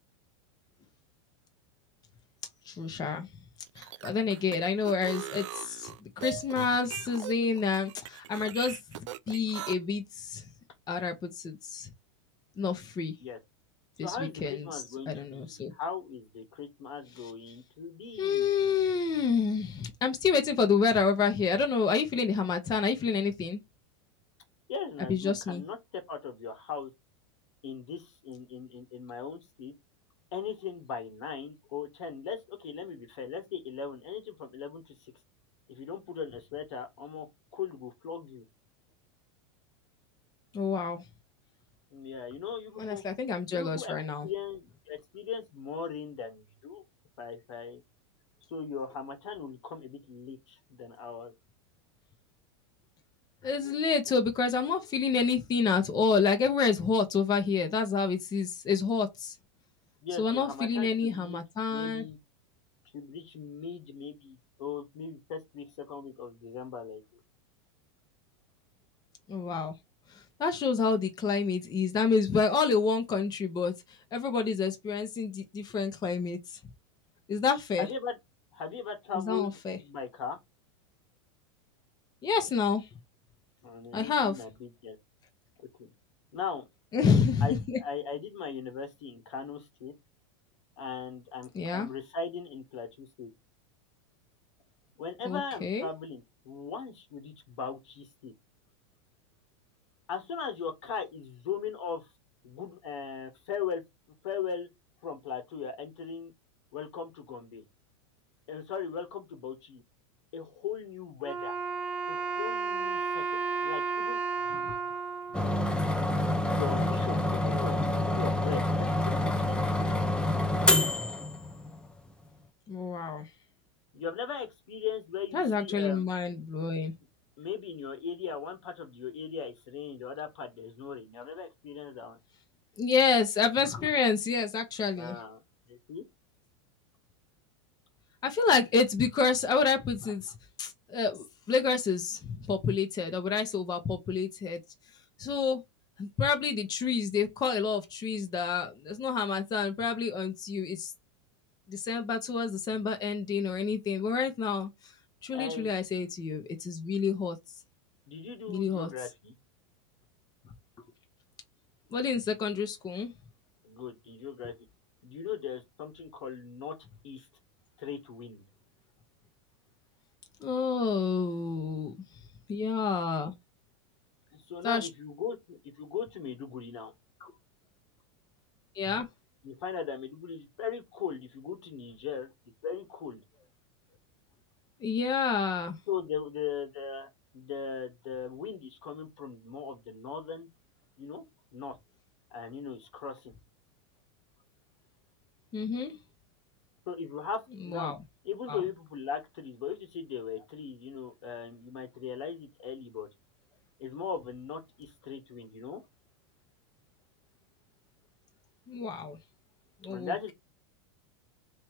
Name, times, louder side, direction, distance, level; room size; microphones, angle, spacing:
voice 1, 2.7-3.3 3.8-8.8 9.3-10.4 10.9-11.9 12.6-13.1 14.0-15.7 18.2-23.6 25.1-25.6 40.5-41.0 42.8-44.3 53.4-59.3 60.2-62.0 69.3-69.7 70.1-73.7 74.1-76.4 77.3-77.9 79.1-79.8 82.2-82.9 83.9-84.4 86.9-87.8 91.5-91.9 95.2-95.9 114.6-114.7 116.8-116.9 122.7-123.3 125.3-126.9 132.8-135.2 138.2-140.3 140.6-144.6 145.2-145.6 146.0-150.9 151.7-154.9 155.2-157.4 158.5-158.9 161.9-163.1 170.4-172.0 172.5-173.3 174.6-174.9 177.2-177.3 178.7-179.1 184.8-185.8 195.5-196.0 197.7-198.0 198.5-198.6 208.7-209.2 209.8-210.1, left 5 dB, 25° left, 0.9 m, -29 dB
sound 1, 3.6-9.7, right 13 dB, 75° right, 0.5 m, -40 dB
voice 2, 14.0-18.5 24.7-26.9 27.6-29.7 30.3-35.1 35.7-38.4 41.9-43.0 43.5-43.9 44.2-46.8 47.2-47.8 48.5-51.3 60.0-61.4 61.7-62.2 62.9-67.0 77.8-78.2 78.5-80.4 83.6-85.0 85.8-85.9 86.3-86.7 87.4-89.9 90.8-93.3 95.0-98.3 100.1-102.1 102.4-103.8 104.2-104.7 105.0-106.3 106.7-107.6 108.5-109.8 110.3-111.6 112.1-114.8 116.5-119.8 123.9-126.1 127.4-132.2 135.0-135.4 135.7-136.0 155.3-155.8 158.1-159.4 163.6-164.6 165.0-166.8 167.0-167.3 167.8-168.4 174.3-176.9 179.4-182.3 182.6-183.2 185.9-190.5 191.0-191.2 191.5-191.8 192.3-193.3 196.9-197.9 198.2-203.1 203.8-205.8 209.9-210.3, left 7 dB, 75° left, 1.7 m, -39 dB
Wind instrument woodwind instrument, 111.2-116.4, right 5 dB, 10° right, 1.0 m, -33 dB
sound 2, 115.3-121.9, left 1 dB, 5° left, 0.6 m, -27 dB
3.3 x 3.1 x 4.7 m
hypercardioid pair, 120°, 15 cm